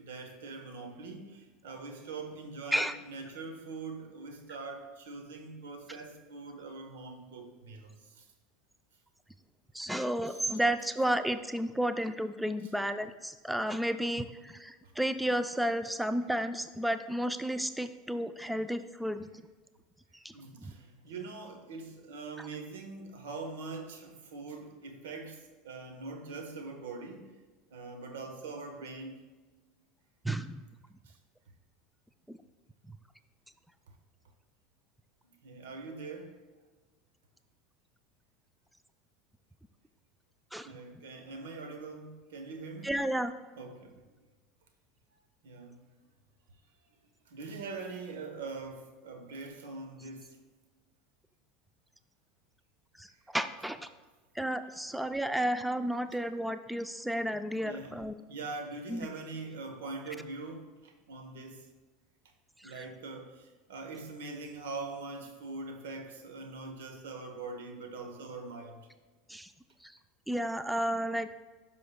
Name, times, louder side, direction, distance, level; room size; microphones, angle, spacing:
voice 1, 0.0-8.3 10.2-10.6 14.8-14.9 20.3-27.3 27.7-29.3 31.0-31.2 33.9-34.0 35.2-36.5 40.6-43.0 43.6-44.0 45.4-45.9 47.3-50.4 53.1-53.2 57.6-61.7 62.6-68.9, right 3 dB, 85° right, 1.0 m, -43 dB
voice 2, 9.7-19.3 20.2-20.3 20.6-20.7 22.4-22.5 30.2-30.6 32.3-32.4 32.9-33.0 40.5-40.7 42.8-43.3 53.0-53.8 54.4-58.1 58.9-59.0 62.6-62.9 69.3-69.5 69.8-69.9 70.3-71.3, right 1 dB, 5° right, 0.4 m, -32 dB
11.5 x 5.7 x 2.2 m
supercardioid pair, 100°, 0 cm